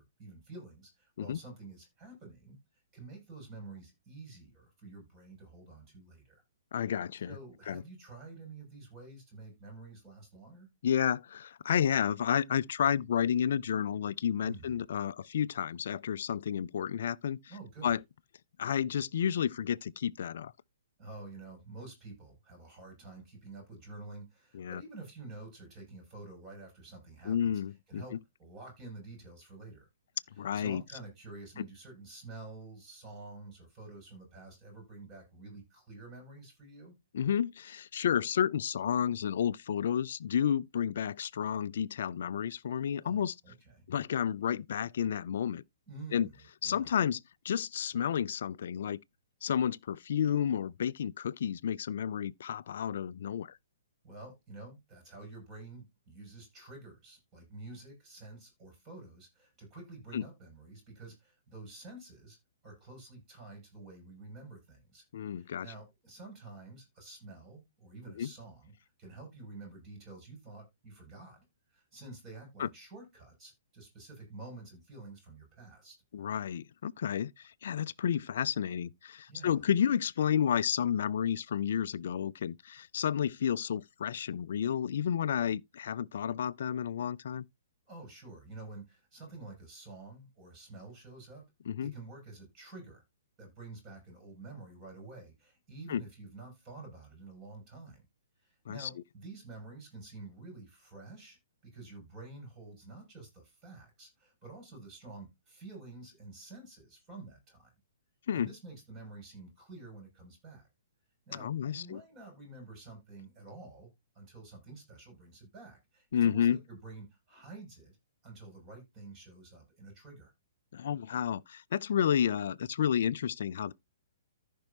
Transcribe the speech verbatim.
even feelings, while mm-hmm. something is happening, can make those memories easier for your brain to hold on to later. I gotcha. So, Okay. have you tried any of these ways to make memories last longer? Yeah, I have. I, I've tried writing in a journal, like you Hmm. mentioned, uh, a few times after something important happened, Oh, good. but I just usually forget to keep that up. Oh, you know, most people have a hard time keeping up with journaling, but Yeah. even a few notes or taking a photo right after something happens Mm, can help hmm. lock in the details for later. So I'm Right. kind of curious. I mean, do certain smells, songs, or photos from the past ever bring back really clear memories for you? hmm Sure, certain songs and old photos do bring back strong, detailed memories for me, Oh, almost okay. like I'm right back in that moment. And Mm, yeah. sometimes just smelling something like someone's perfume or baking cookies makes a memory pop out of nowhere. Well, you know, that's how your brain uses triggers like music, sense, or photos to quickly bring up memories because those senses are closely tied to the way we remember things. Mm, gotcha. Now, sometimes a smell or even a Mhm. song can help you remember details you thought you forgot, since they act Huh. like shortcuts to specific moments and feelings from your past. Right. Okay. Yeah, that's pretty fascinating. So, Yeah. could you explain why some memories from years ago can suddenly feel so fresh and real, even when I haven't thought about them in a long time? Oh, sure. You know, when something like a song or a smell shows up, it Hmm. can work as a trigger that brings back an old memory right away, even if you've not thought about it in a long time. I Now, see. these memories can seem really fresh because your brain holds not just the facts, but also the strong feelings and senses from that time. And Hmm. this makes the memory seem clear when it comes back. Now, Oh, I you see. might not remember something at all until something special brings it back. It's almost like Hmm. your brain hides it until the right thing shows up in a trigger. Oh, wow. That's really uh that's really interesting how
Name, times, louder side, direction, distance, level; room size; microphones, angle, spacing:
voice 1, 0.0-2.6 2.9-6.4 6.8-6.9 7.3-10.7 14.4-14.8 17.5-17.9 21.0-27.6 27.9-29.9 30.5-37.0 43.0-43.9 45.9-46.3 46.6-46.9 54.0-62.4 62.6-65.0 65.4-68.7 69.0-76.0 79.3-79.6 87.9-91.5 91.8-93.0 93.4-98.1 98.4-107.7 108.3-110.7 111.3-113.9 114.1-118.0 118.2-120.3, right 3 dB, 25° right, 7.1 m, -49 dB
voice 2, 6.7-7.3 7.7-7.8 10.8-17.4 17.8-18.0 18.6-20.5 24.5-24.8 27.3-28.2 30.4-30.8 31.6-31.7 37.1-43.4 43.9-45.6 46.1-46.3 46.6-49.0 49.4-53.6 60.1-60.2 65.1-65.7 68.2-68.3 72.6-72.7 76.1-87.4 91.7-91.9 95.9-96.0 98.7-98.9 108.3-108.5 111.3-112.0 116.1-116.6 120.7-123.7, left 8 dB, 55° left, 0.4 m, -31 dB
14.5 x 5.5 x 2.8 m
figure-of-eight pair, 120°, 0 cm